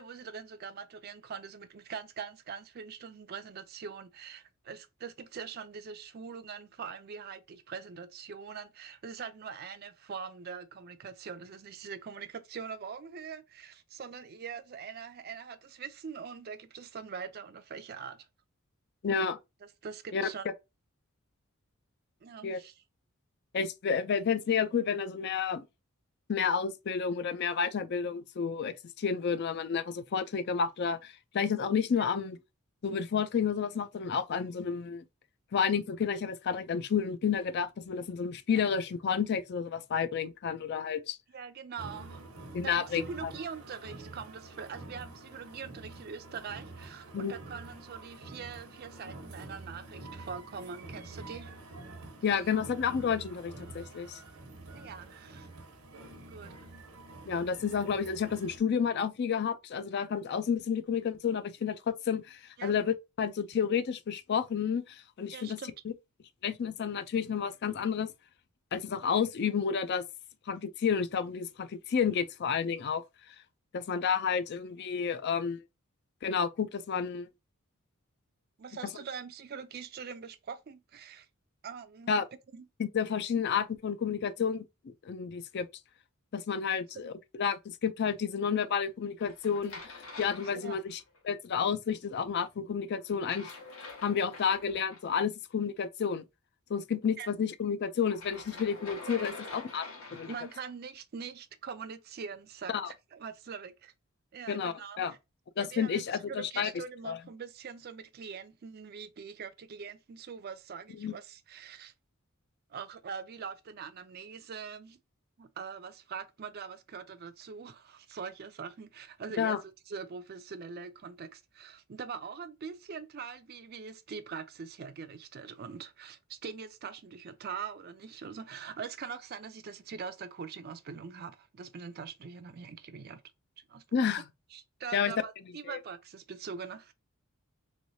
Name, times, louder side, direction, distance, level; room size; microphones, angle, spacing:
voice 1, 0.0-18.3 19.6-20.5 22.2-22.7 38.5-38.6 41.3-42.2 42.6-51.5 52.2-52.5 54.7-55.5 56.3-56.7 62.6-62.7 65.3-65.7 78.6-81.3 81.6-82.2 82.5-82.7 86.9-87.1 90.5-90.8 97.2-97.3 99.1-99.2 100.1-103.9 104.3-105.0 105.6-111.9 112.7-115.0 115.4-119.6 119.9-133.2 133.7-134.1 134.5-136.9, right 6 dB, 45° right, 0.4 m, -43 dB
voice 2, 19.0-19.4 20.1-20.3 22.4-22.6 23.5-25.7 26.3-32.4 32.8-35.0 35.5-41.2 42.5-43.3 47.1-47.4 52.2-54.2 57.3-65.6 65.9-66.0 66.4-68.1 68.7-70.0 70.5-73.0 73.7-75.6 76.2-77.3 82.1-82.3 82.8-85.7 86.3-87.1 87.4-93.5 94.0-96.2 96.7-100.3 102.7-102.9 104.5-105.1 105.6-106.7 107.0-107.2 111.0-111.2 119.4-119.6 133.9-134.2 134.9-135.1 135.7-135.8, left 6 dB, 50° left, 0.4 m, -31 dB
sound 1, 41.8-58.6, right 2 dB, 80° right, 1.0 m, -47 dB
sound 2, 89.2-91.2 93.1-95.0 98.0-100.7, left 3 dB, 75° left, 1.1 m, -46 dB
3.1 x 3.0 x 2.7 m
head